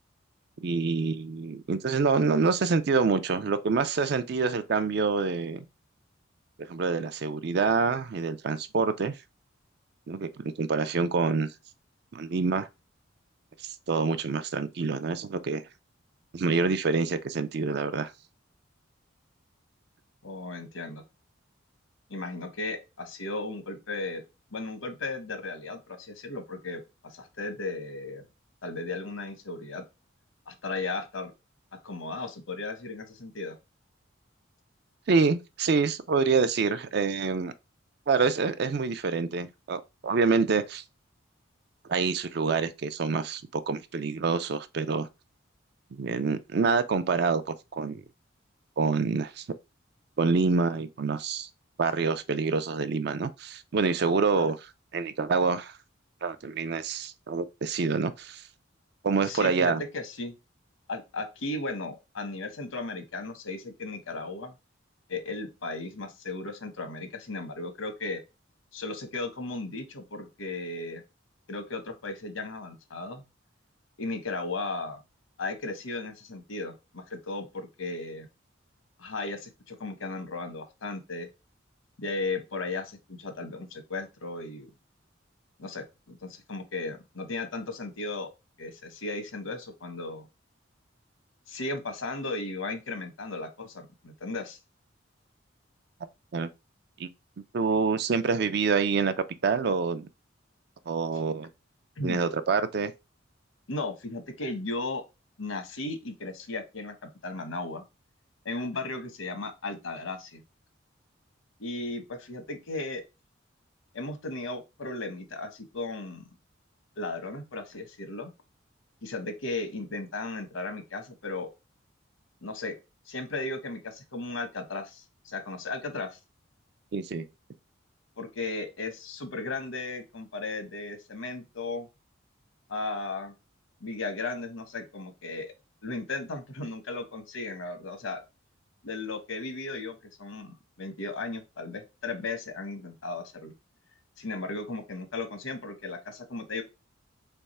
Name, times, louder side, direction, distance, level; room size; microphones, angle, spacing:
voice 1, 0.6-5.6 6.7-9.1 10.1-11.5 12.1-12.7 13.6-15.6 16.3-18.1 35.1-37.5 38.1-40.8 41.9-45.1 45.9-48.0 48.8-49.4 50.2-51.5 51.8-54.6 54.9-55.7 56.2-58.4 59.0-59.8 96.3-96.5 97.0-97.1 97.5-99.1 99.4-100.1 100.9-101.5 102.0-102.9 126.9-127.2, right 4 dB, 55° right, 0.4 m, -26 dB
voice 2, 20.2-21.0 22.1-24.2 24.5-28.2 28.6-29.8 30.5-31.3 31.8-33.5 54.3-54.5 59.2-60.3 60.9-64.5 65.1-68.2 68.7-71.0 71.5-73.2 74.0-75.0 75.4-78.3 79.0-81.3 82.0-84.7 85.6-88.3 88.6-90.2 91.5-94.6 102.0-102.3 103.7-105.0 105.4-107.8 108.4-110.4 111.6-113.0 113.9-116.3 117.0-118.3 119.0-121.5 122.4-122.8 123.1-126.2 128.2-131.9 132.7-133.3 133.8-135.5 135.8-138.2 138.8-143.5 144.2-146.6, left 3 dB, 85° left, 1.0 m, -35 dB
3.4 x 3.2 x 4.2 m
head